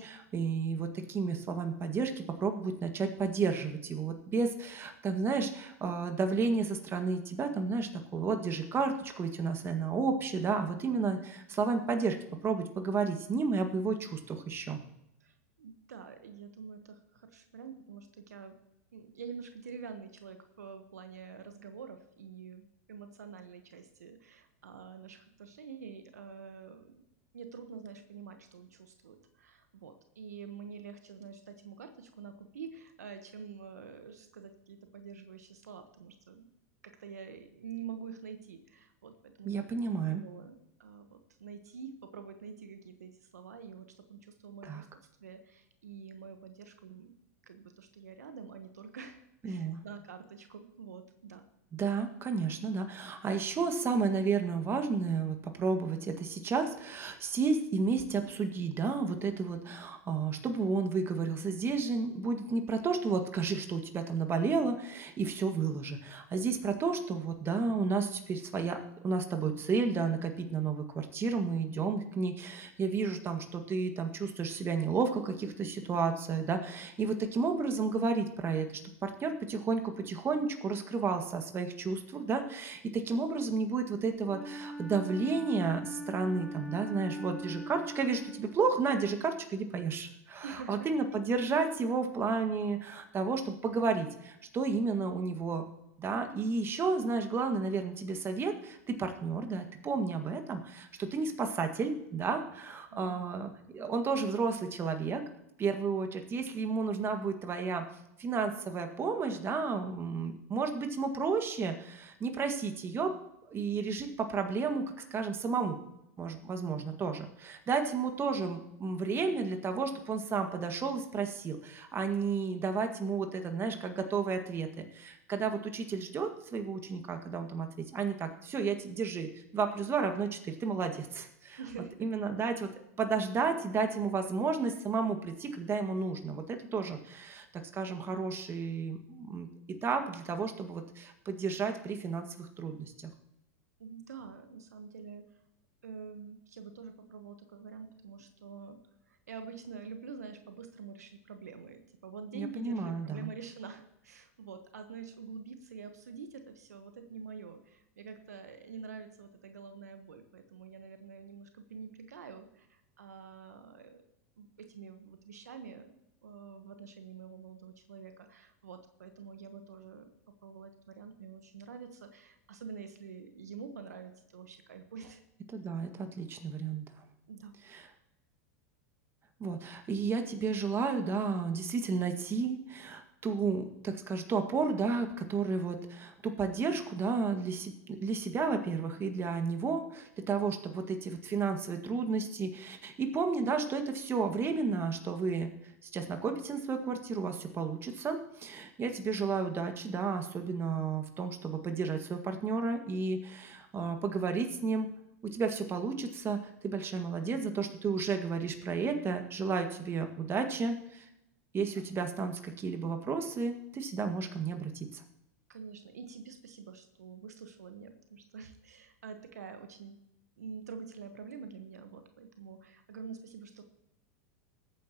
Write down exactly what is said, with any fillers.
и вот такими словами поддержки попробовать начать поддерживать его. Вот без, там, знаешь, а, давления со стороны тебя, там, знаешь, такого, вот, держи карточку, ведь у нас она общая, да, а вот именно словами поддержки попробовать поговорить с ним и об его чувствах еще. Да, я думаю, это хороший вариант, потому что я, м, я немножко деревянный человек в плане разговоров и эмоциональной части а, наших отношений. Э, Мне трудно, знаешь, понимать, что он чувствует. Вот. И мне легче, знаешь, дать ему карточку на купи, э, чем э, сказать какие-то поддерживающие слова, потому что как-то я не могу их найти. Вот, поэтому Я я понимаю. попробую а, вот, найти, попробовать найти какие-то эти слова, и вот чтобы он чувствовал мое Так, присутствие и мою поддержку, м, как бы то, что я рядом, а не только поняла. на карточку. Вот, да. Да, конечно, да. А еще самое, наверное, важное вот попробовать это сейчас сесть и вместе обсудить, да, вот это вот, а, чтобы он выговорился. Здесь же будет не про то, что вот скажи, что у тебя там наболело, и все выложи. А здесь про то, что вот, да, у нас теперь своя, у нас с тобой цель, да, накопить на новую квартиру, мы идем к ней. Я вижу там, что ты там чувствуешь себя неловко в каких-то ситуациях, да, и вот таким образом говорить про это, чтобы партнер потихоньку-потихонечку раскрывался о своих чувствах, да, и таким образом не будет вот этого давления со стороны, там, да, знаешь, вот, держи карточку, я вижу, что тебе плохо, на, держи карточку, иди поешь. А вот именно поддержать его в плане того, чтобы поговорить, что именно у него, да. И еще, знаешь, главный, наверное, тебе совет, ты партнер, да, ты помни об этом, что ты не спасатель, да, а, он тоже взрослый человек, в первую очередь. Если ему нужна будет твоя финансовая помощь, да, м, может быть, ему проще не просить ее и решить по проблему, как скажем, самому. Мож- Возможно, тоже. Дать ему тоже м, время для того, чтобы он сам подошел и спросил, а не давать ему вот это, знаешь, как готовые ответы. Когда вот учитель ждет своего ученика, когда он там ответит, а не так, все, я тебе держи, два плюс два равно четыре, ты молодец. Вот именно дать, вот подождать и дать ему возможность самому прийти, когда ему нужно. Вот это тоже, так скажем, хороший м, этап для того, чтобы вот поддержать при финансовых трудностях. Да, на самом деле, э, я бы тоже попробовала такой вариант, потому что я обычно люблю, знаешь, по-быстрому решить проблемы. Типа, вот Я деньги, держи, понимаю, да. проблема решена. Вот. А, знаешь, углубиться и обсудить это все, вот это не мое. Мне как-то не нравится вот эта головная боль, поэтому я, наверное, немножко пренебрегаю а, этими вот вещами э, в отношении моего молодого человека. Вот, поэтому я бы тоже попробовала этот вариант, мне очень нравится. Особенно если ему понравится, то вообще кайф будет. Это да, это отличный вариант, да. Да. Вот. И я тебе желаю, да, действительно найти ту, так скажем, ту опору, да, которая вот, ту поддержку, да, для, се- для себя, во-первых, и для него, для того, чтобы вот эти вот финансовые трудности. И помни, да, что это все временно, что вы сейчас накопите на свою квартиру, у вас все получится. Я тебе желаю удачи, да, особенно в том, чтобы поддержать своего партнера и а, поговорить с ним. У тебя все получится, ты большая молодец за то, что ты уже говоришь про это. Желаю тебе удачи. Если у тебя останутся какие-либо вопросы, ты всегда можешь ко мне обратиться. Конечно. И тебе спасибо, что выслушала меня, потому что а, это такая очень м, трогательная проблема для меня. Вот, поэтому огромное спасибо, что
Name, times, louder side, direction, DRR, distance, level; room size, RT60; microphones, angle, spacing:
voice 1, 0.0-12.2 12.4-14.8 39.4-40.2 44.6-44.8 49.4-49.8 51.7-68.8 69.0-78.7 79.0-95.7 96.0-105.2 105.6-107.8 108.2-113.1 113.5-115.8 116.2-124.7 124.9-131.6 132.0-132.7 133.0-139.5 139.8-143.1 152.3-153.3 175.5-176.9 177.7-177.9 179.4-187.7 188.0-195.5 195.8-204.9 205.3-211.1 211.5-215.0, right 4 dB, 30° right, 6 dB, 1.8 m, -32 dB
voice 2, 15.2-18.6 18.9-27.0 27.3-36.5 36.8-39.7 40.0-47.1 47.5-51.5 90.4-90.8 102.9-103.2 131.6-132.1 143.8-145.2 145.8-148.8 149.1-164.0 164.4-166.0 166.2-170.1 170.4-175.2 177.3-178.0 211.7-211.8 215.5-220.0 220.4-223.6, right 6 dB, 85° right, 8 dB, 1.1 m, -47 dB
Wind instrument woodwind instrument, 84.3-89.0, equal, ahead, 4.8 m, -42 dB
21.0 x 9.2 x 3.0 m, 0.83 s
hypercardioid pair, 95°, 8 cm